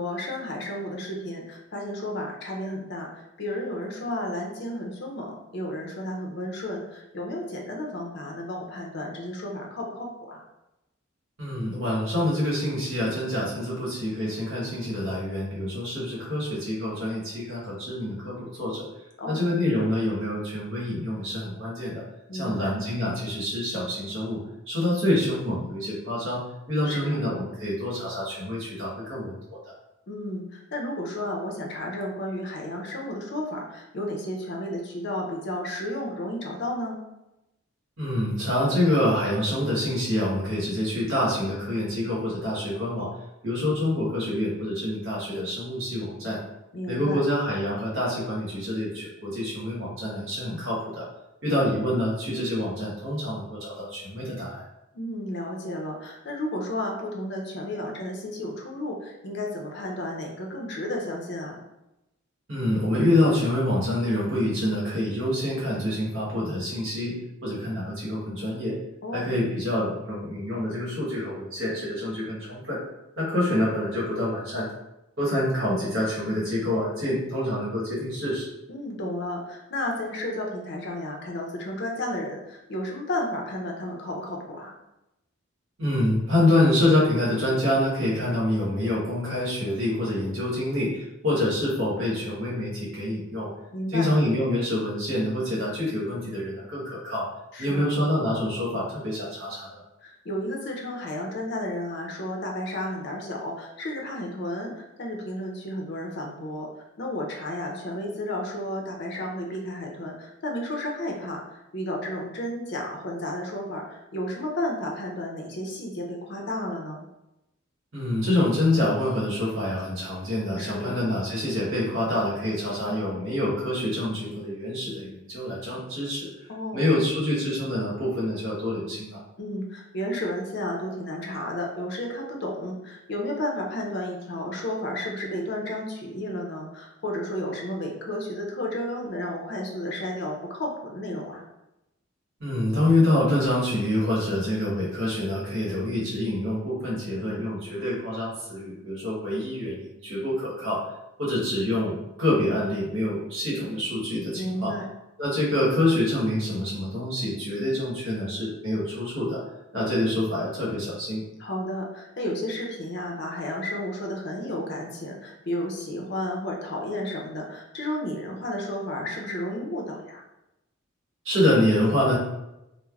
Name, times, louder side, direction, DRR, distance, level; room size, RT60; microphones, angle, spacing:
voice 1, 0.0-10.4 19.2-19.5 22.3-22.7 26.8-27.2 30.1-37.0 46.7-47.2 54.9-61.6 69.0-69.3 78.7-84.7 93.7-94.1 97.5-97.9 100.0-106.7 107.0-117.1 120.6-121.0 126.5-126.8 129.4-141.4 154.4-154.8 161.4-170.2, left 1 dB, 55° left, 0 dB, 0.5 m, -32 dB
voice 2, 11.4-18.9 19.3-22.0 22.3-24.4 24.7-29.4 38.0-43.1 43.4-46.4 46.9-51.1 51.4-54.6 62.5-67.2 67.4-68.7 69.1-72.8 73.2-74.7 75.2-78.5 85.8-93.5 93.9-97.3 97.6-99.8 117.9-126.3 126.7-129.2 142.4-150.9 151.2-154.7 155.2-159.4 159.7-161.2 171.2-172.2, left 1 dB, 75° right, -6 dB, 1.1 m, -26 dB
3.1 x 2.0 x 2.3 m, 0.91 s
head